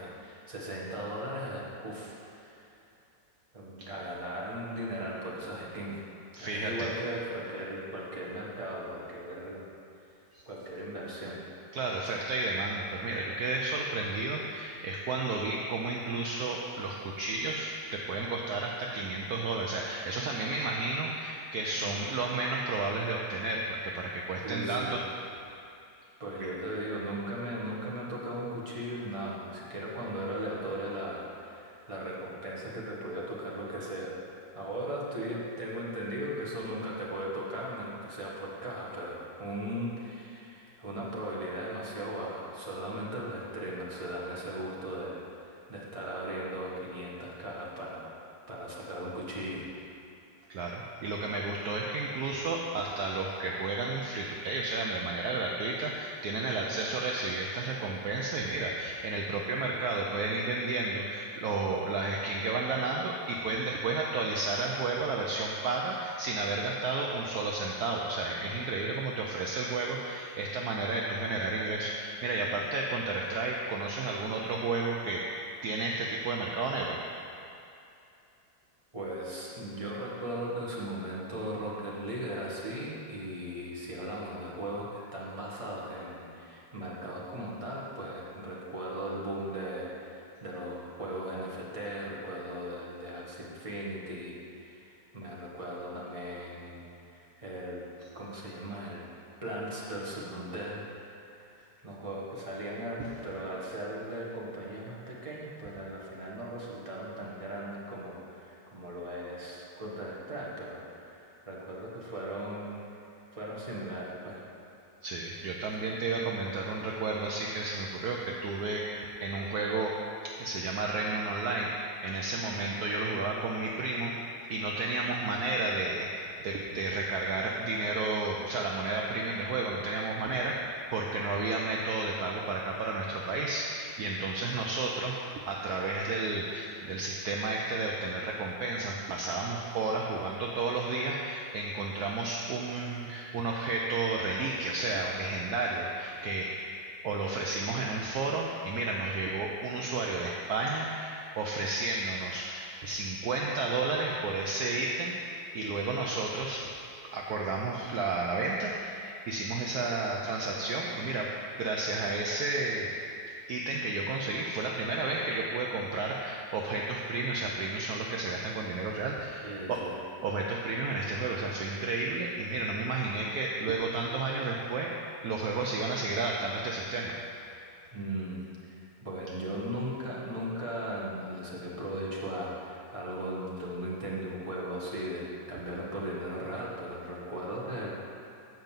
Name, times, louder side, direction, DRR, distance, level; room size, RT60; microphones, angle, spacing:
voice 1, 0.0-2.7 3.5-6.0 6.4-9.7 10.5-11.4 21.7-22.1 24.4-25.0 26.2-34.2 34.5-48.1 48.5-49.9 78.9-97.8 98.1-99.0 99.4-112.8 113.3-114.4 169.4-170.0 177.9-187.9, right 1 dB, 20° right, -5 dB, 1.4 m, -38 dB
voice 2, 6.3-6.9 10.3-10.4 11.7-25.0 50.5-75.2 75.6-77.0 115.0-119.9 120.2-124.1 124.5-146.8 147.0-156.6 157.0-161.3 161.6-162.9 163.3-169.8 170.2-175.0 175.2-177.2, right 3 dB, 65° right, -1 dB, 1.0 m, -32 dB
8.0 x 5.2 x 7.4 m, 2.6 s
omnidirectional pair, 2.0 m